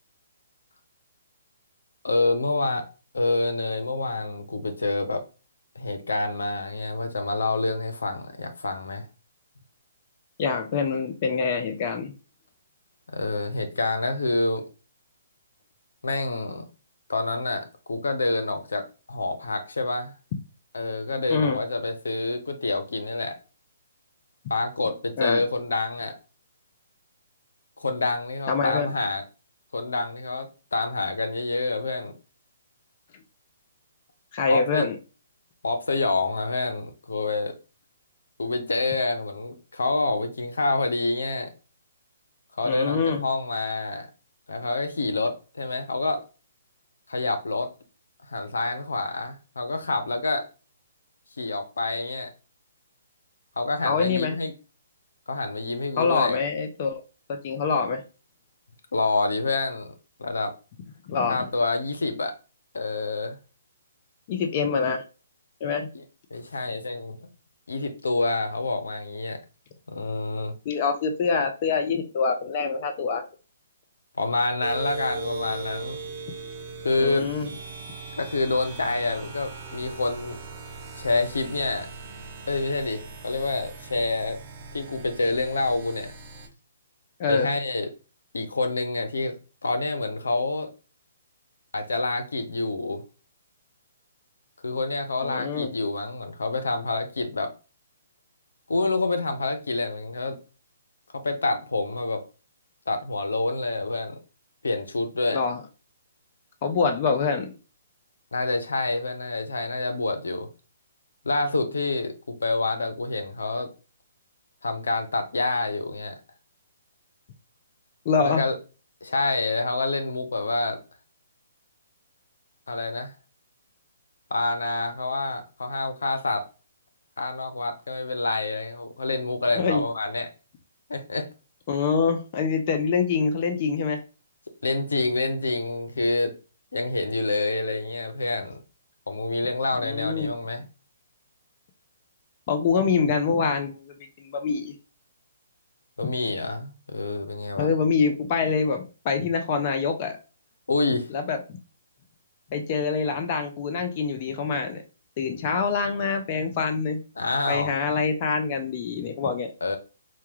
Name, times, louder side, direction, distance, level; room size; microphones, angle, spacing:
voice 1, 2.0-2.9 3.1-5.2 5.7-9.1 13.1-14.6 16.0-16.6 17.1-20.1 20.7-23.4 24.5-26.1 27.8-29.2 29.7-32.2 34.5-34.8 35.6-37.5 38.4-41.5 42.6-44.1 44.5-46.2 47.1-47.7 48.3-50.5 51.4-52.3 53.6-54.5 55.3-56.4 58.9-59.9 60.2-60.5 61.3-62.3 62.7-63.4 65.9-66.0 66.3-67.3 67.7-69.4 69.9-70.5 74.2-76.0 76.8-77.2 78.2-80.4 81.0-81.9 82.5-84.4 84.7-86.1 87.3-87.9 88.3-89.3 89.6-90.7 91.7-93.0 94.6-97.5 98.7-100.4 101.2-102.2 102.9-104.2 104.6-105.4 108.3-110.5 111.2-113.7 114.6-116.1 118.2-118.5 119.0-120.8 122.7-123.1 124.3-126.4 127.2-130.3 130.9-131.3 134.6-136.3 136.7-138.6 139.1-140.6 146.0-147.7 150.7-151.1 157.2-157.7 159.6-159.8, left 3 dB, 80° left, 0.8 m, -27 dB
voice 2, 10.4-12.1 21.3-21.6 25.2-25.4 28.5-28.9 34.3-35.0 42.6-43.2 53.8-54.4 56.0-57.0 57.3-58.0 61.1-61.5 64.3-65.0 65.6-65.9 70.7-73.2 77.0-77.5 87.2-87.5 95.2-95.7 105.3-105.6 106.6-107.5 118.1-118.4 129.5-129.8 131.7-134.0 139.8-140.3 142.5-144.7 147.6-150.2 151.1-151.6 152.5-154.8 155.2-157.0 157.5-159.5, left 5 dB, 40° left, 0.5 m, -25 dB
sound 1, 74.6-86.5, right 4 dB, 30° right, 0.9 m, -39 dB
4.4 x 2.3 x 3.0 m
hypercardioid pair, 140°, 0 cm